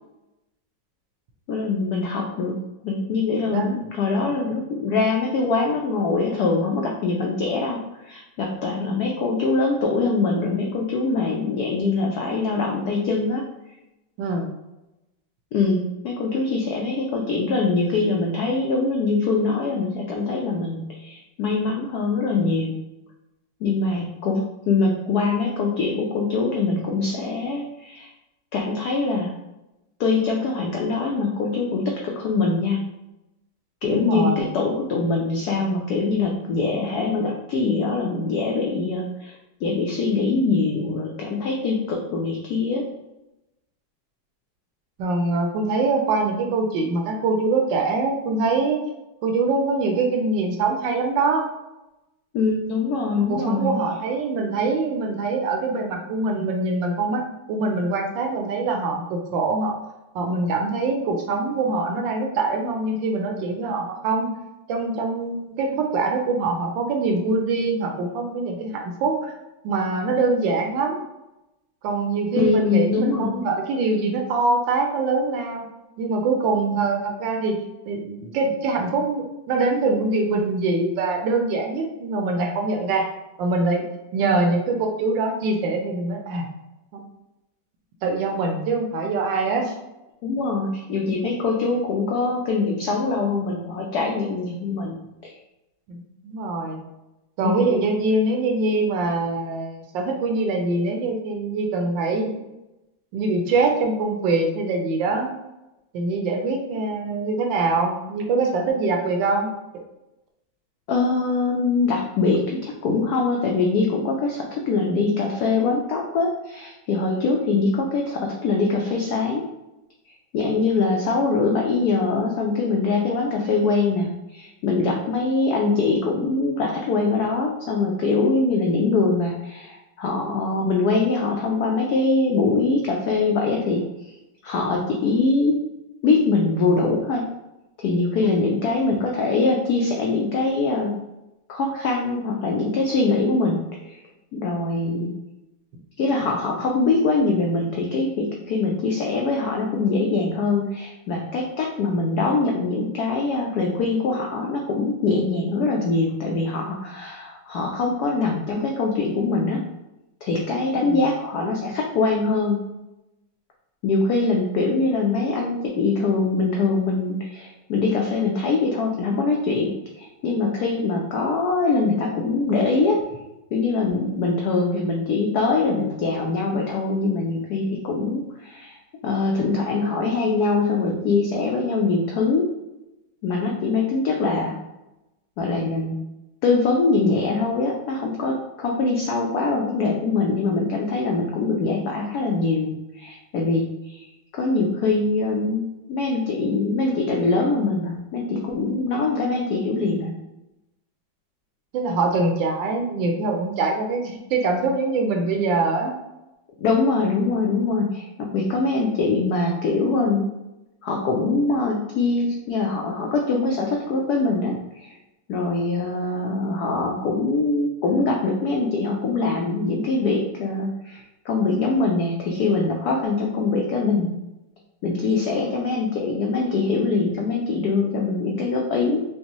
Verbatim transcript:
Ừm, mình học được, mình như nghĩ là Đó. hồi đó là lúc ra mấy cái quán đó ngồi á, thường hổng có gặp nhiều bạn trẻ đâu, gặp toàn là mấy cô chú lớn tuổi hơn mình, rồi mấy cô chú mà dạng như là phải lao động tay chân á. Ừm. Ừm, mấy cô chú chia sẻ mấy cái câu chuyện rất là nhiều khi là mình thấy đúng là như Phương nói là mình sẽ cảm thấy là mình may mắn hơn rất là nhiều. Nhưng mà cũng mà qua mấy câu chuyện của cô chú thì mình cũng sẽ cảm thấy là tuy trong cái hoàn cảnh đó nhưng mà cô chú vẫn tích cực hơn mình nha. Kiểu Đúng như, cái rồi. tuổi của tụi mình sao mà, kiểu như là, dễ hễ mà gặp cái gì đó là mình dễ bị, ờ, dễ bị suy nghĩ nhiều rồi cảm thấy tiêu cực đồ này kia á. Còn, ờ, Phương thấy, ơ, qua những cái câu chuyện mà các cô chú đó kể á, Phương thấy cô chú đó có nhiều cái kinh nghiệm sống hay lắm đó. Ừm, đúng rồi, Trong đúng cuộc sống của rồi. họ thấy mình thấy mình thấy ở cái bề mặt của mình, mình nhìn bằng con mắt của mình, mình quan sát mình thấy là họ cực khổ, họ họ mình cảm thấy cuộc sống của họ nó đang rất tệ, đúng hông? Nhưng khi mình nói chuyện với họ, họ không, trong trong cái vất vả đó của họ, họ có cái niềm vui riêng, họ cũng có cái những cái hạnh phúc mà nó đơn giản lắm. Còn nhiều khi Ừm, mình ừm, nghĩ đúng mình rồi. mong đợi cái điều gì nó to tát, nó lớn lao, nhưng mà cuối cùng thật thật ra thì thì cái cái hạnh phúc nó đến từ một điều bình dị và đơn giản nhất, nhưng mà mình lại không nhận ra, và mình lại nhờ những cái cô chú đó chia sẻ thì mình mới, à, tự do mình chứ hông phải do ai hết. Đúng rồi, dù gì mấy cô chú cũng có kinh nghiệm sống lâu hơn mình và họ trải nghiệm nhiều hơn mình. Ừm, đúng rồi. Còn ví dụ Ừm. như Nhi nếu như Nhi mà sở thích của Nhi là gì? Nếu như khi Nhi cần phải Nhi bị stress trong công việc hay là gì đó, thì Nhi giải quyết, ơ, như thế nào? Nhi có cái sở thích gì đặc biệt không? Ơ, đặc biệt thì chắc cũng hông đâu, tại vì Nhi cũng có cái sở thích là đi cà phê quán cóc á. Thì hồi trước thì Nhi có cái sở thích là đi cà phê sáng, dạng như là sáu rưỡi bảy giờ á, xong cái mình ra cái quán cà phê quen nè, mình gặp mấy anh chị cũng là khách quen ở đó, xong rồi, kiểu, giống như là, những người mà họ mình quen với họ thông qua mấy cái buổi cà phê như vậy á, thì họ chỉ biết mình vừa đủ thôi. Thì nhiều khi là Ừm. những cái mình có thể, ơ, chia sẻ những cái, ơ, khó khăn hoặc là những cái suy nghĩ của mình, rồi ý là họ họ không biết quá nhiều về mình thì cái việc khi mình chia sẻ với họ nó cũng dễ dàng hơn, và cái cách mà mình đón nhận những cái, a, lời khuyên của họ nó cũng nhẹ nhàng hơn rất là nhiều. Tại vì họ họ không có nằm trong cái câu chuyện của mình á, thì cái đánh Ừm. giá của họ nó sẽ khách quan hơn. Nhiều khi là, kiểu như là, mấy anh chị thường bình thường mình mình đi cà phê mình thấy vậy thôi, mình hổng có nói chuyện, nhưng mà khi mà có là người ta cũng để ý á, kiểu như là, bình thường thì mình chỉ tới rồi mình chào nhau vậy thôi, nhưng mà nhiều khi thì cũng, ờ, thỉnh thoảng hỏi han nhau xong rồi chia sẻ với nhau nhiều thứ, mà nó chỉ mang tính chất là, gọi là, ừm, tư vấn nhẹ nhẹ thôi á, nó hông có không có đi sâu quá vào vấn đề của mình, nhưng mà mình cảm thấy là mình cũng được giải tỏa khá là nhiều. Tại vì có nhiều khi, ơ, mấy anh chị mấy anh chị tại vì lớn hơn mình mà, mấy anh chị cũng nói một cái mấy anh chị hiểu liền à. Tức là họ từng trải, nhiều khi họ cũng trải qua cái cái cảm xúc giống như mình bây giờ á. Đúng rồi, đúng rồi, đúng rồi. Đặc biệt có mấy anh chị mà, kiểu, ơ, họ cũng, ơ, chia như là họ họ có chung cái sở thích của với mình á, rồi, ờ, họ cũng cũng gặp được mấy anh chị họ cũng làm những cái việc, ờ, công việc giống mình nè, thì khi mình gặp khó khăn trong công việc á, mình mình chia sẻ cho mấy anh chị, cho mấy anh chị hiểu liền, xong mấy anh chị đưa cho mình những cái góp ý.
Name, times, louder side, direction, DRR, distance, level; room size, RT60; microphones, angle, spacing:
voice 1, 1.5-13.5 15.5-22.8 23.6-28.1 28.5-29.3 30.0-32.8 33.8-39.3 39.6-42.8 52.3-53.7 72.4-73.3 90.2-95.0 95.2-95.3 97.4-97.9 110.9-119.4 120.3-133.8 134.4-135.6 136.0-137.3 137.8-140.9 141.5-144.0 144.3-145.1 146.0-159.6 160.2-162.6 163.8-173.0 173.5-182.5 183.2-184.5 185.4-186.0 186.4-194.0 194.3-200.1 206.6-210.3 210.8-215.0 215.3-224.1 224.8-229.1, left 3 dB, 85° left, 0 dB, 0.8 m, -23 dB
voice 2, 14.2-14.5 33.9-34.5 45.0-48.8 49.2-51.5 53.2-57.2 57.5-59.8 60.1-64.3 64.7-69.3 69.6-71.0 71.8-75.7 76.0-77.6 77.9-83.1 83.4-83.8 84.1-86.5 86.9-87.1 88.0-89.7 95.9-96.8 97.4-102.4 103.1-105.3 105.9-109.5 138.2-138.3 160.8-161.0 201.7-205.9, right 3 dB, 75° right, 3 dB, 1.2 m, -23 dB
5.2 x 2.1 x 3.0 m, 0.95 s
omnidirectional pair, 2.2 m